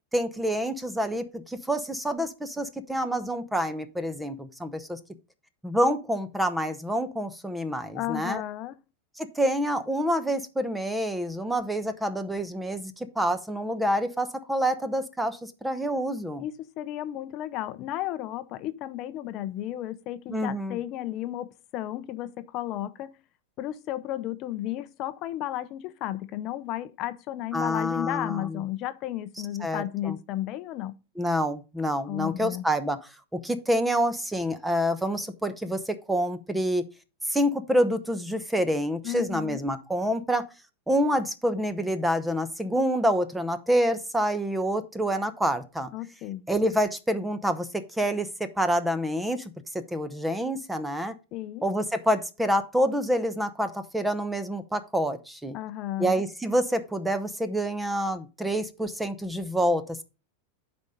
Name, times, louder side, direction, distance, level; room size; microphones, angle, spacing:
voice 1, 0.1-5.0 5.6-8.4 9.2-16.4 20.3-20.8 27.5-28.6 29.6-30.2 31.2-33.0 33.3-36.8 37.3-40.5 40.9-45.9 46.5-51.1 51.6-55.6 56.0-60.0, equal, 5° right, 0.9 m, -27 dB
voice 2, 7.9-8.8 16.4-23.1 23.6-31.0 32.1-32.6 39.0-39.6 45.9-46.4 51.3-51.6 55.5-56.2, left 13 dB, 45° left, 0.6 m, -33 dB
10.5 x 4.3 x 5.1 m
supercardioid pair, 135°, 0 cm